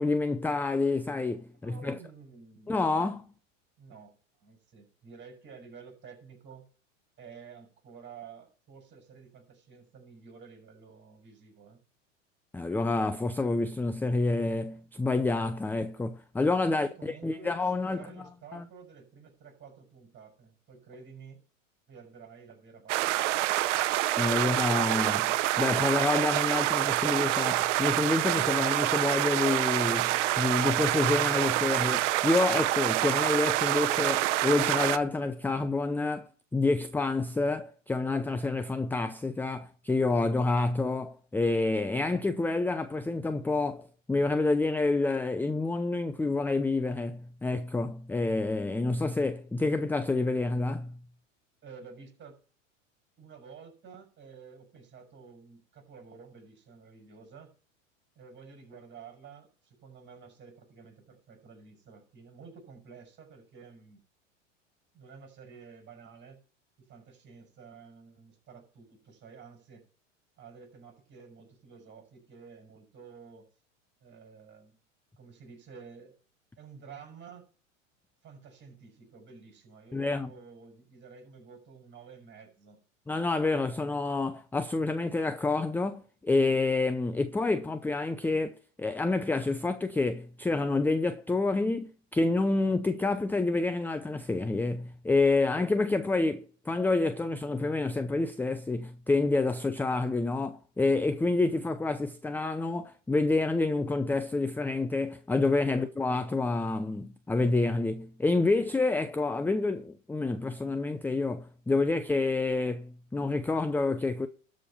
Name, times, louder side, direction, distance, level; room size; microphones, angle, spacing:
voice 1, 0.0-2.0 2.7-3.3 12.5-18.1 18.5-18.6 24.2-25.3 25.6-51.0 79.9-80.3 83.1-114.3, left 3 dB, 5° left, 0.5 m, -28 dB
voice 2, 1.5-2.9 3.8-4.1 4.4-6.7 7.2-11.8 16.7-21.4 21.9-23.9 51.6-52.4 53.2-57.5 58.1-64.0 64.9-66.4 66.8-69.9 70.4-73.5 74.0-74.8 75.2-76.1 76.6-77.4 78.2-82.8 105.6-105.9, right 5 dB, 30° right, 6.4 m, -51 dB
sound 1, 22.9-35.0, right 15 dB, 70° right, 0.8 m, -27 dB
13.0 x 5.2 x 5.7 m
hypercardioid pair, 105°, 38 cm